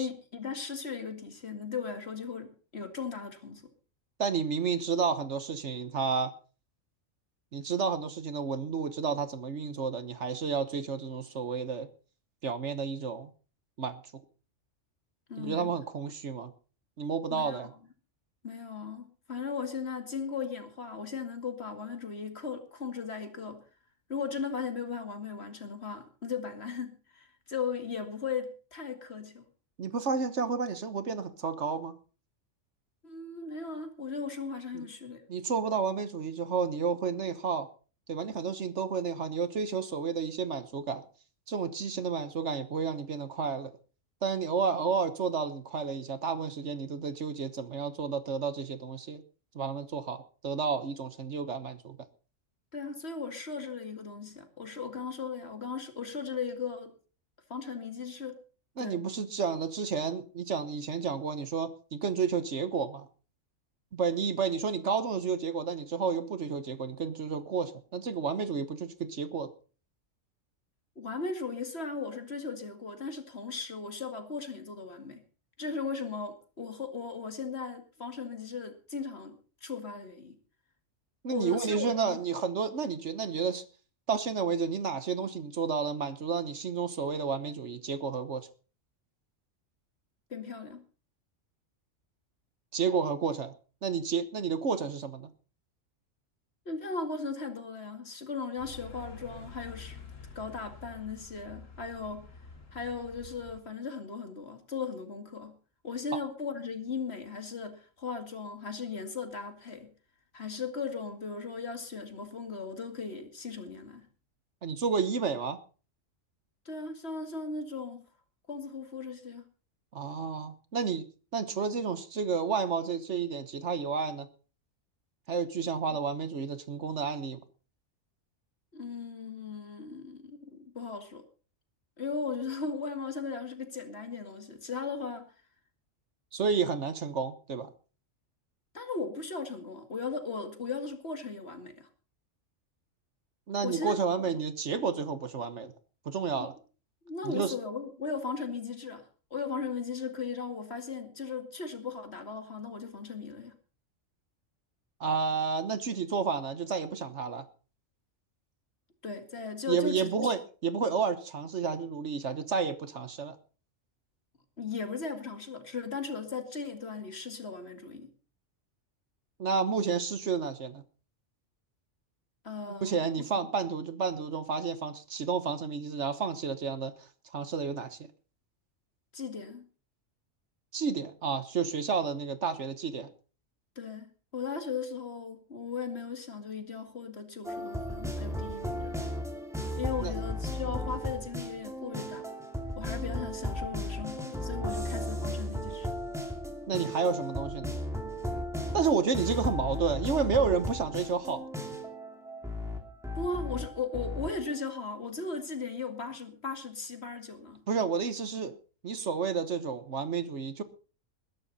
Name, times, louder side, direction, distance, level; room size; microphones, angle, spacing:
voice 1, 0.0-3.7 15.3-15.7 17.3-17.8 18.4-23.6 24.1-29.4 33.0-35.2 52.7-56.9 57.5-58.3 58.8-59.0 71.0-75.2 75.6-79.4 79.6-80.4 81.3-82.2 90.3-90.8 96.7-100.0 100.4-102.3 102.7-105.5 105.8-109.9 110.3-114.1 116.7-118.0 118.5-119.4 128.7-131.2 132.0-135.3 138.7-141.9 143.6-144.0 147.0-149.1 149.3-153.5 159.0-160.3 164.6-168.1 172.4-173.0 179.1-179.6 183.8-184.1 184.3-189.1 189.8-192.3 192.8-195.9 203.2-207.6, left 5 dB, 55° left, 2.5 m, -37 dB
voice 2, 4.2-6.3 7.5-11.9 12.4-13.3 13.8-14.2 15.4-16.5 17.0-17.7 29.8-31.9 34.7-34.9 35.3-37.7 38.1-41.0 41.5-43.7 44.2-49.2 49.5-52.0 58.8-63.1 63.9-69.5 81.2-83.6 84.1-88.5 92.7-93.5 93.8-95.3 114.6-115.6 119.9-121.0 121.3-124.3 125.3-127.4 136.3-137.7 143.5-145.7 146.0-146.5 147.2-147.5 155.0-157.4 159.7-163.4 169.4-170.8 172.7-178.0 180.7-183.1 190.0-190.1 196.7-197.8 198.7-201.5 207.7-208.5 208.8-210.6, right 5 dB, 65° right, 1.4 m, -31 dB
sound 1, 98.6-103.6, left 5 dB, 90° left, 3.0 m, -48 dB
sound 2, 187.4-204.3, left 1 dB, ahead, 2.4 m, -35 dB
20.5 x 11.5 x 4.2 m
omnidirectional pair, 1.3 m